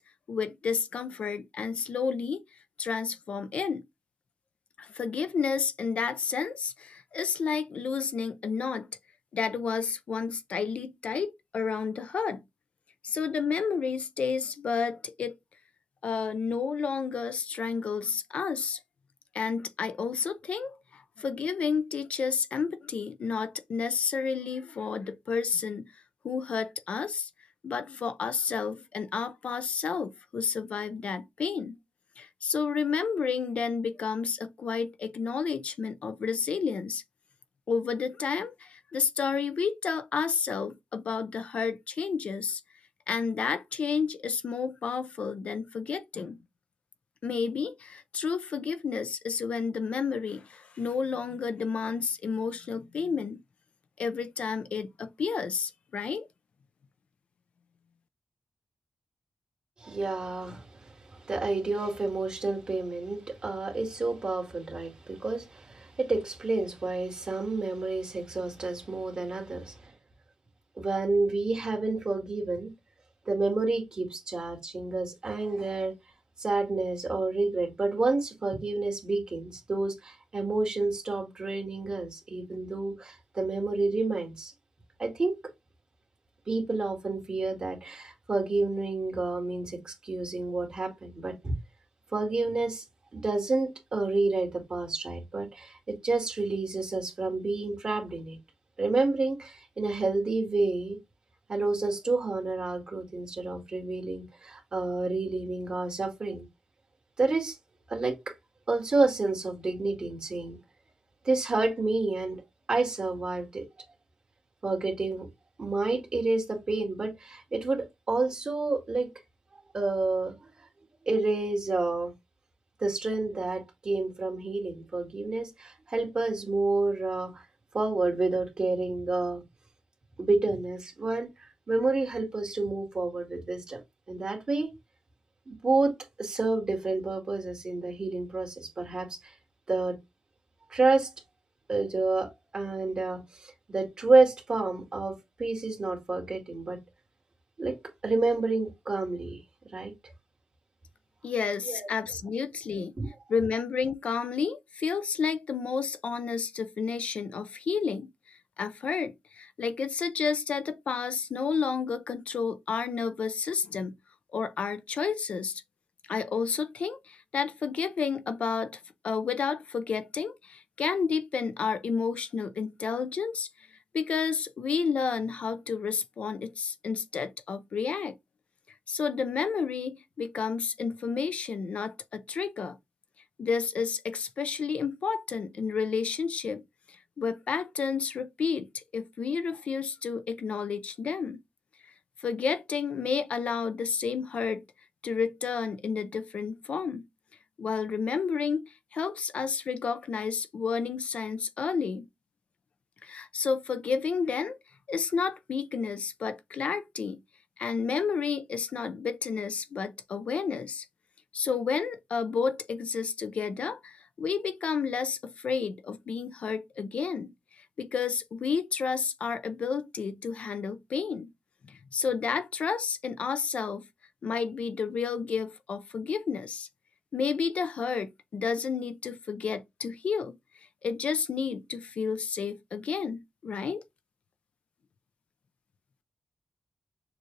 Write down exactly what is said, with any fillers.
with discomfort and slowly transform it. Forgiveness, in that sense, is like loosening a knot that was once tightly tied around the hurt. So the memory stays, but it uh, no longer strangles us. And I also think forgiving teaches empathy, not necessarily for the person who hurt us, but for ourselves and our past self who survived that pain. So remembering then becomes a quiet acknowledgement of resilience. Over the time, the story we tell ourselves about the hurt changes, and that change is more powerful than forgetting. Maybe true forgiveness is when the memory no longer demands emotional payment every time it appears, right? Yeah, the idea of emotional payment uh, is so powerful, right? Because it explains why some memories exhaust us more than others. When we haven't forgiven, the memory keeps charging us anger, sadness, or regret. But once forgiveness begins, those emotions stop draining us, even though the memory remains. I think people often fear that forgiving uh, means excusing what happened, but forgiveness doesn't uh, rewrite the past, right? But it just releases us from being trapped in it. Remembering in a healthy way allows us to honor our growth instead of revealing, uh, reliving our suffering. There is uh, like also a sense of dignity in saying, "This hurt me and I survived it." Forgetting might erase the pain, but it would also like uh, erase uh, the strength that came from healing. Forgiveness help us more uh, forward without carrying uh, bitterness, while memory help us to move forward with wisdom. In that way, both serve different purposes in the healing process. Perhaps the trust uh, the, and uh, the truest form of peace is not forgetting, but like remembering calmly, right? Yes, absolutely. Remembering calmly feels like the most honest definition of healing I've heard. Like it suggests that the past no longer control our nervous system or our choices. I also think that forgiving about uh, without forgetting can deepen our emotional intelligence because we learn how to respond its, instead of react. So the memory becomes information, not a trigger. This is especially important in relationship where patterns repeat if we refuse to acknowledge them. Forgetting may allow the same hurt to return in a different form, while remembering helps us recognize warning signs early. So forgiving then is not weakness but clarity, and memory is not bitterness but awareness. So when uh, both exist together, we become less afraid of being hurt again because we trust our ability to handle pain. So that trust in ourselves might be the real gift of forgiveness. Maybe the hurt doesn't need to forget to heal. It just needs to feel safe again, right?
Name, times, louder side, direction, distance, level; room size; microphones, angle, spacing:
voice 1, 0.3-2.4 2.8-3.8 4.8-8.9 9.3-12.4 13.0-15.4 16.0-18.8 19.3-25.9 26.2-27.3 27.6-31.8 32.2-37.0 37.7-42.6 43.1-46.4 47.2-53.4 54.0-56.3 151.2-152.9 153.3-163.9 164.3-165.6 166.1-173.5 173.9-178.2 178.9-182.8 183.4-186.6 186.9-191.4 192.2-194.6 195.0-197.0 197.6-202.1 203.0-204.6 204.9-207.2 207.6-210.9 211.3-221.3 221.6-223.9 224.2-226.7 227.1-230.4 230.8-233.8, left 6 dB, 80° left, 0.5 m, -31 dB
voice 2, 59.8-69.9 70.8-72.7 73.3-76.0 76.4-84.5 85.0-85.3 86.5-91.6 92.1-92.8 93.1-98.4 98.8-101.0 101.5-106.5 107.2-107.6 107.9-108.3 108.7-110.6 111.2-112.4 112.7-113.6 114.6-115.3 115.6-119.1 119.7-120.5 121.1-122.1 122.8-127.4 127.7-129.4 130.2-133.8 134.1-134.7 135.5-139.3 139.7-140.0 140.7-141.1 141.7-146.8 147.6-147.8 148.0-149.4 149.7-149.9 151.7-151.9 153.0-153.1, right 3 dB, 40° right, 2.0 m, -29 dB
6.7 x 2.4 x 3.2 m
wide cardioid pair, 140°, 2 cm